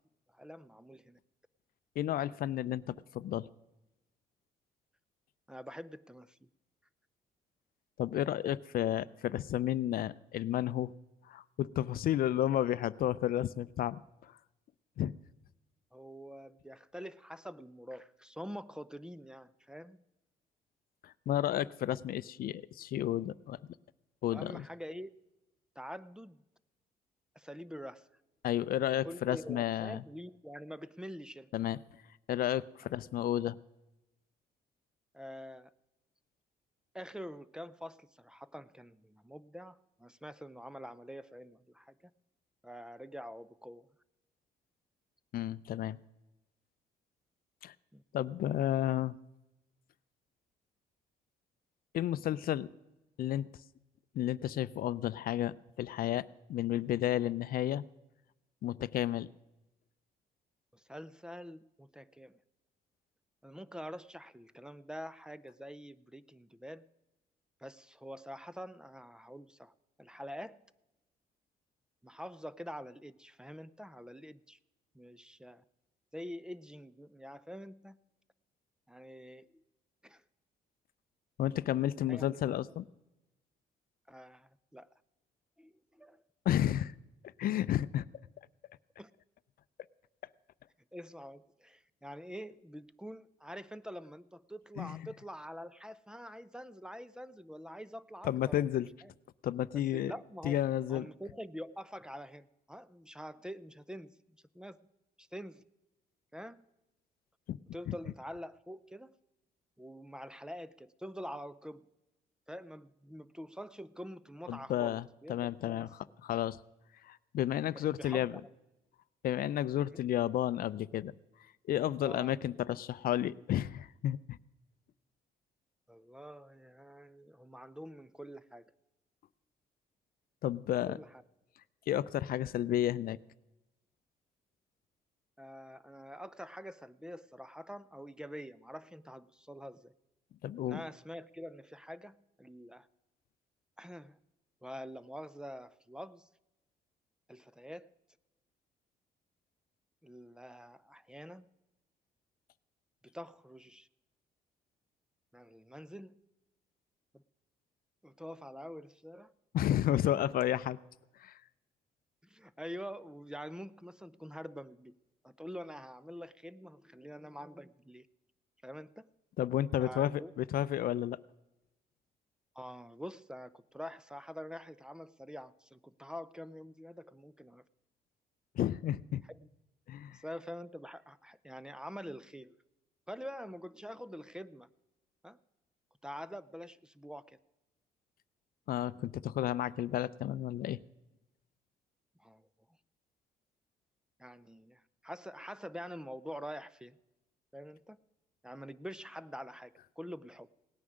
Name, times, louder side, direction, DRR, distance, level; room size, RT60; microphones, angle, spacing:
voice 1, 0.3-1.2 5.5-6.5 15.9-20.0 24.3-25.1 25.8-26.4 27.4-28.1 29.0-31.5 35.1-35.7 36.9-42.1 42.6-43.9 47.9-48.0 60.7-62.4 63.4-66.8 67.6-69.7 70.0-70.6 72.0-74.6 74.9-75.6 76.1-78.0 78.9-79.6 80.0-80.2 82.1-82.4 84.1-84.9 85.6-86.2 89.0-89.1 90.9-99.1 99.7-100.6 100.9-104.8 105.2-105.6 106.3-106.6 107.7-109.2 109.8-111.9 112.5-115.9 117.7-118.5 119.9-120.0 122.0-122.4 125.9-128.7 130.9-131.2 135.4-139.9 140.7-142.9 143.8-144.2 144.6-146.3 147.3-147.9 150.0-151.5 153.0-153.9 155.3-156.2 157.1-157.2 158.0-159.3 162.2-165.0 165.2-168.1 168.6-169.1 169.8-170.3 172.6-177.6 179.3-179.5 180.1-182.6 183.1-184.7 185.2-185.4 186.0-187.4 192.2-192.5 194.2-197.0 197.5-198.0 198.4-200.5, equal, 5° right, 17 dB, 0.5 m, -46 dB
voice 2, 2.0-3.5 8.0-10.9 11.3-14.3 15.0-15.1 21.0-23.6 24.2-24.6 28.4-30.0 31.5-31.8 32.3-33.6 45.3-46.0 47.6-47.7 48.1-49.2 51.9-52.7 53.2-53.5 54.1-56.2 56.5-57.8 58.6-59.3 81.4-82.9 86.5-86.9 87.4-88.0 94.8-95.0 98.2-98.9 99.4-100.1 100.4-101.1 107.5-107.6 107.9-108.0 114.5-115.0 115.3-115.9 116.2-116.6 117.0-118.3 119.2-121.1 121.7-124.4 130.4-131.0 131.9-133.2 140.4-140.8 159.5-160.8 161.2-161.3 169.4-171.2 178.6-179.2 179.9-180.2 188.7-190.8, left 12 dB, 65° left, 17 dB, 0.5 m, -32 dB
18.0 x 9.6 x 6.4 m, 0.96 s
cardioid pair, 90°, 17 cm